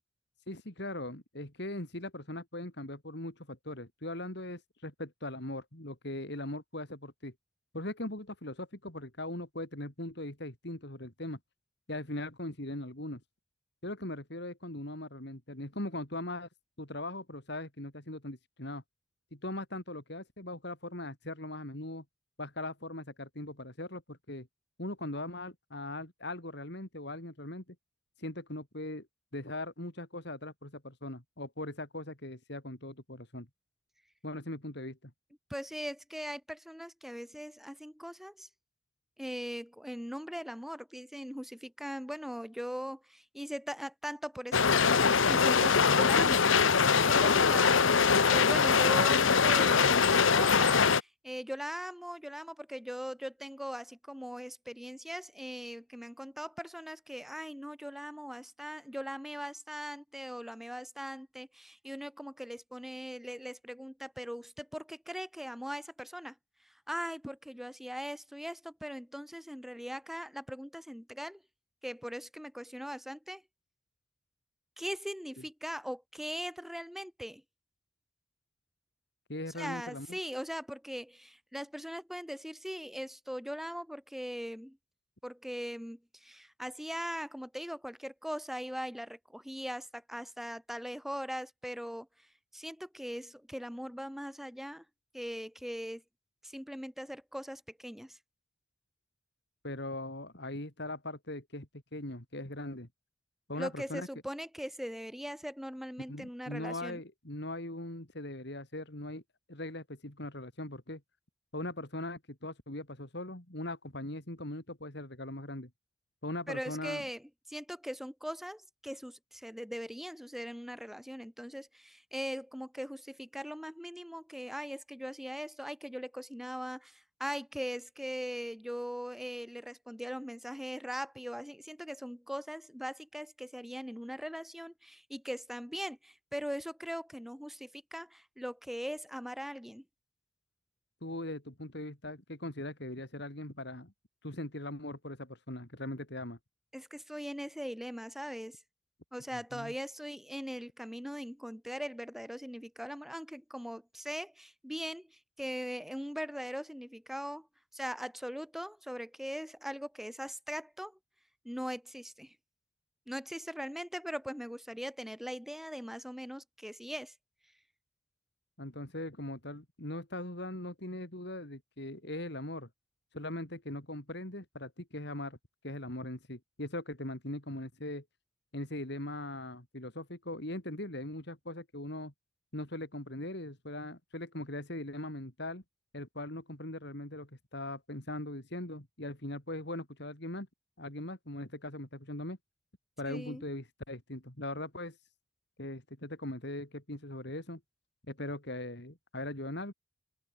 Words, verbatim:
Sí, sí, claro. Es que en sí las personas pueden cambiar por muchos factores. Estoy hablando es respecto al amor, lo que el amor puede hacer por ti. Por eso es que es un poquito filosófico, porque cada uno puede tener puntos de vista distintos sobre el tema y al final coinciden en algunos. Yo lo que me refiero es cuando uno ama realmente. Es como cuando tú amas tu trabajo, pero sabes que no estás siendo tan disciplinado. Si tú amas tanto lo que haces, vas a buscar la forma de hacerlo más a menudo, vas a buscar la forma de sacar tiempo para hacerlo, porque uno cuando ama al- a al- algo realmente o a alguien realmente, siente que uno puede dejar muchas cosas atrás por esa persona o por esa cosa que desea con todo tu corazón. Bueno, ese es mi punto de vista. Pues sí, es que hay personas que a veces hacen cosas eh, cu- en nombre del amor, dicen, justifican, bueno, yo hice ta- a- tanto por esa persona y siento que yo la amo. Entonces, bueno, yo siempre con mi esposa, eh, yo la amo, yo la amo porque yo, yo tengo así como experiencias eh, que me han contado personas que, ay, no, yo la amo bastante, yo la amé bastante o lo amé bastante y uno como que les pone, le- les pregunta, pero ¿usted por qué cree que amó a esa persona? Ay, porque yo hacía esto y esto, pero entonces en realidad acá la pregunta central, que por eso es que me cuestiono bastante, ¿qué significa o qué es realmente? ¿Qué O es realmente sea, el amor? sí, o sea, porque las personas pueden decir, sí, esto yo la amo porque, porque mm, hacía, como te digo, cualquier cosa, iba y la recogía hasta, hasta tales horas, pero siento que es, que el amor va más allá que, que simplemente hacer cosas pequeñas. Pero ahí está la parte de qué es pequeño, qué es grande. Para una Lo que se persona que supone que se debería hacer normalmente en n- una no relación. hay, no hay un se debería hacer, no hay regla específica en la relación. ¿Por qué? Para una persona que toda su vida pasó solo, una compañía de cinco minutos puede ser el regalo más grande. Para una Pero es persona, que siento que son cosas que sus- se de- deberían suceder en una relación. Entonces, eh, como que justificar lo más mínimo que, ay, es que yo hacía esto, ay, que yo le cocinaba, ay, que es que yo eh, le respondía los mensajes rápido, así. Siento que son cosas básicas que se harían en una relación y que están bien, pero eso creo que no justifica lo que es amar a alguien. tú desde tu punto de vista, ¿qué consideras que debería ser alguien para tú sentir el amor por esa persona que realmente te ama? Es que estoy en ese dilema, ¿sabes? O sea, Ujú. todavía estoy en el camino de encontrar el verdadero significado del amor, aunque como sé bien que un verdadero significado, o sea, absoluto sobre qué es algo que es abstracto, no existe. No existe realmente, pero pues me gustaría tener la idea de más o menos qué sí es. Entonces, como tal, no estás dudando, no tienes duda de que es el amor, solamente que no comprendes para ti qué es amar, qué es el amor en sí. Y eso es lo que te mantiene como en ese, en ese dilema filosófico y es entendible. Hay muchas cosas que uno no suele comprender y suele, suele como crear ese dilema mental, el cual no comprende realmente lo que está pensando, diciendo. Y al final, pues, es bueno escuchar a alguien más, a alguien más, como en este caso me está escuchando a mí, para ver un punto Sí. de vista distinto. La verdad, pues, este, ya te comenté qué pienso sobre eso. Espero que eh, haber ayudado en algo.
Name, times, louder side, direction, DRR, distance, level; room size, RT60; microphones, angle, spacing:
voice 1, 0.5-7.3 7.7-11.4 11.9-13.2 13.8-16.5 16.8-18.8 19.3-22.0 22.4-24.5 24.8-27.6 28.2-29.1 29.3-33.5 34.2-35.1 79.3-80.2 99.6-102.9 103.5-104.1 106.1-109.2 109.5-111.0 111.5-115.7 116.2-117.0 141.0-143.9 144.2-146.4 149.3-149.7 168.6-172.7 173.1-175.4 175.6-178.0 178.5-182.1 182.5-185.6 185.9-190.5 190.8-192.4 193.0-195.0 195.6-197.6 198.1-199.7, left 1 dB, 60° left, 3.9 m, -40 dB
voice 2, 35.5-38.5 39.2-46.4 46.9-66.3 66.6-71.4 71.8-73.4 74.8-77.4 79.5-84.8 85.2-92.1 92.5-94.8 95.1-96.0 96.4-98.2 103.6-107.0 116.5-117.2 117.5-139.8 146.7-148.6 149.1-157.5 157.7-161.0 161.4-162.3 163.1-167.1 193.0-193.4, equal, ahead, 7.4 m, -40 dB
sound 1, 44.5-51.0, left 5 dB, 80° left, 1.0 m, -23 dB
open air
head